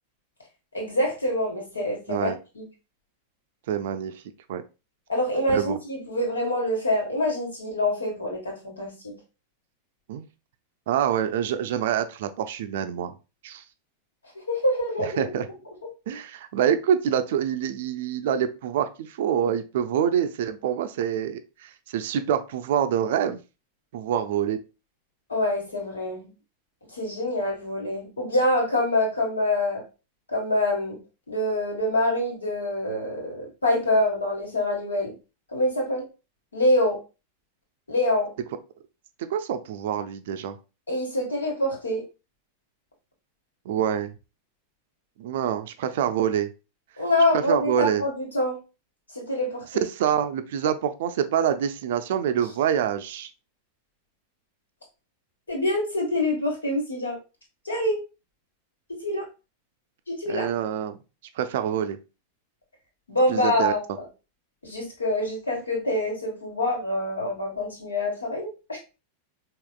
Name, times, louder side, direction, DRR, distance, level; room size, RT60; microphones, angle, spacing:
voice 1, 0.7-2.6 5.1-9.1 14.5-15.2 25.3-26.3 26.9-29.8 30.3-31.0 31.3-35.1 35.5-36.1 36.5-37.0 37.9-38.3 40.9-42.0 47.0-48.6 49.1-49.8 55.5-57.2 57.6-58.0 59.0-59.2 60.1-60.5 63.1-63.8 64.6-68.8, left 1 dB, 75° left, 0 dB, 1.4 m, -25 dB
voice 2, 3.7-4.2 4.5-4.6 5.5-5.8 10.1-10.2 10.9-13.1 13.4-13.6 15.0-15.5 16.1-23.4 23.9-24.6 39.2-40.5 43.7-44.1 45.2-46.5 47.3-48.0 49.8-53.3 60.3-61.0 61.4-62.0 63.3-63.7, right 9 dB, 55° right, 10 dB, 0.4 m, -26 dB
4.7 x 3.1 x 2.2 m, 0.30 s
figure-of-eight pair, 90°, 0 cm